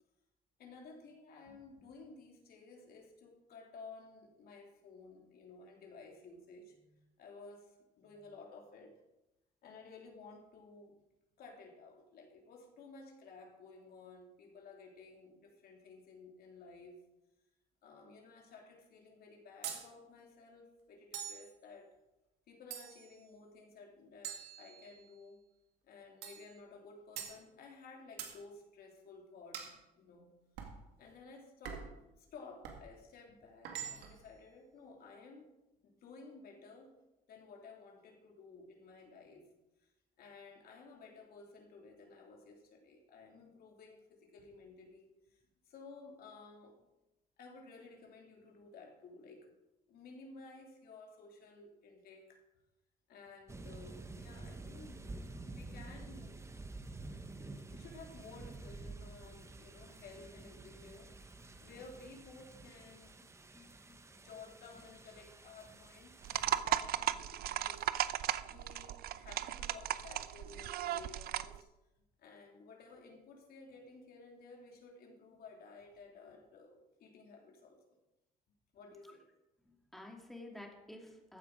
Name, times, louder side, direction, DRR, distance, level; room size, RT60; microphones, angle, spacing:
voice 1, 0.6-8.9 9.6-10.9 11.4-17.0 17.8-21.9 22.5-25.4 25.8-30.3 31.0-31.9 32.2-35.5 35.8-36.9 37.3-39.5 39.8-39.9 40.2-46.7 47.4-49.5 49.9-52.4 53.1-55.0 55.4-56.3 57.7-61.1 61.6-63.1 63.5-63.8 64.1-71.7 72.2-78.0 78.7-79.2, left 4 dB, 65° left, 1 dB, 3.1 m, -55 dB
sound 1, 19.6-19.9 21.1-21.5 22.7-23.2 24.2-25.1 26.2-26.5 27.2-27.4 28.2-28.4 29.5-29.8 30.6-30.8 31.6-32.0 32.6-32.9 33.6-34.2, right 8 dB, 90° right, 2.0 m, -44 dB
sound 2, 53.5-66.6, right 2 dB, 15° right, 0.9 m, -50 dB
voice 2, 63.5-64.0 79.7-81.4, left 1 dB, ahead, 1 dB, 2.5 m, -52 dB
sound 3, 66.2-71.6, right 12 dB, 65° right, 0.6 m, -36 dB
14.5 x 8.1 x 5.0 m, 0.95 s
cardioid pair, 110°, 17 cm